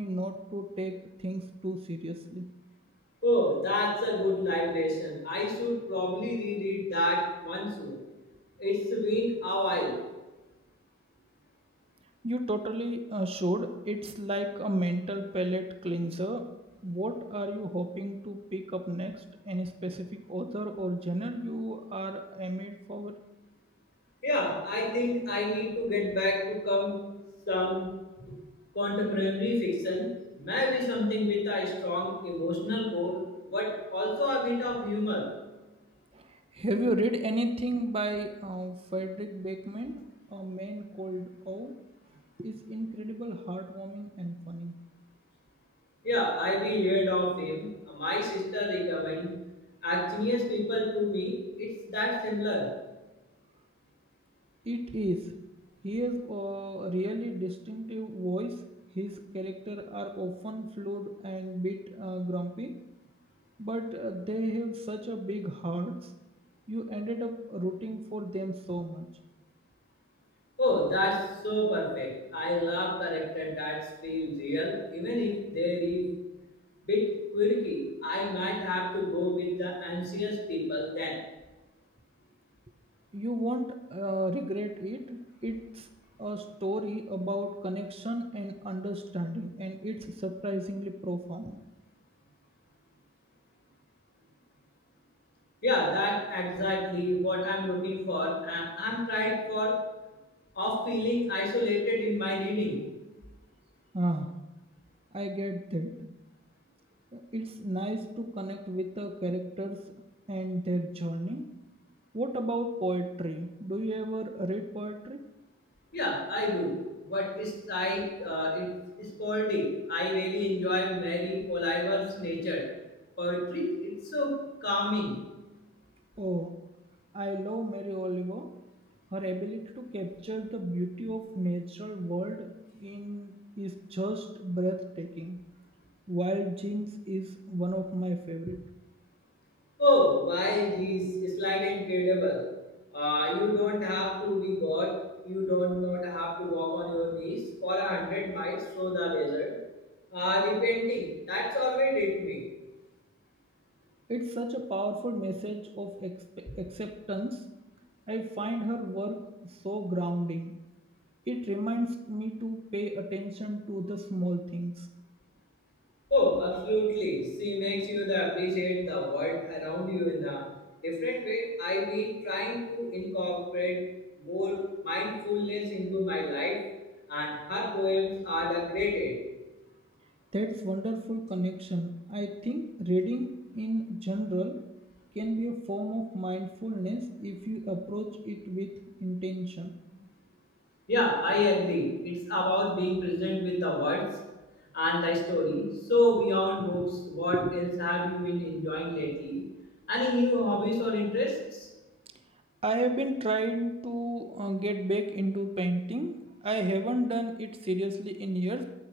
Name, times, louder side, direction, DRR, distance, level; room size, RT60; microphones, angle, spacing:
voice 1, 0.0-2.5 12.2-16.5 16.8-23.2 29.7-29.8 36.1-41.8 42.4-44.7 54.6-55.4 55.8-58.6 58.9-62.8 63.6-66.1 66.7-69.1 83.1-85.9 86.2-91.6 103.9-104.3 105.1-106.1 107.1-109.9 110.3-111.6 112.1-115.2 126.2-126.6 127.1-128.6 129.1-135.4 136.1-138.6 154.1-157.5 158.1-160.5 161.3-164.9 180.3-184.7 185.1-189.8 196.7-197.5 198.6-198.7 202.6-208.6, right 1 dB, 30° right, 8 dB, 0.9 m, -33 dB
voice 2, 3.2-8.0 8.6-10.0 24.2-27.0 27.5-28.0 28.7-35.3 46.0-49.4 49.8-52.7 70.6-76.0 76.9-81.2 95.6-99.8 100.5-102.8 115.9-118.7 119.0-122.7 123.2-125.2 139.8-142.5 142.9-149.6 150.1-152.4 166.1-170.5 170.8-173.9 174.2-176.7 177.1-179.2 190.9-194.2 194.7-199.4 199.9-201.7, left 1 dB, 50° left, 0 dB, 4.9 m, -29 dB
13.0 x 8.0 x 8.9 m, 1.1 s
head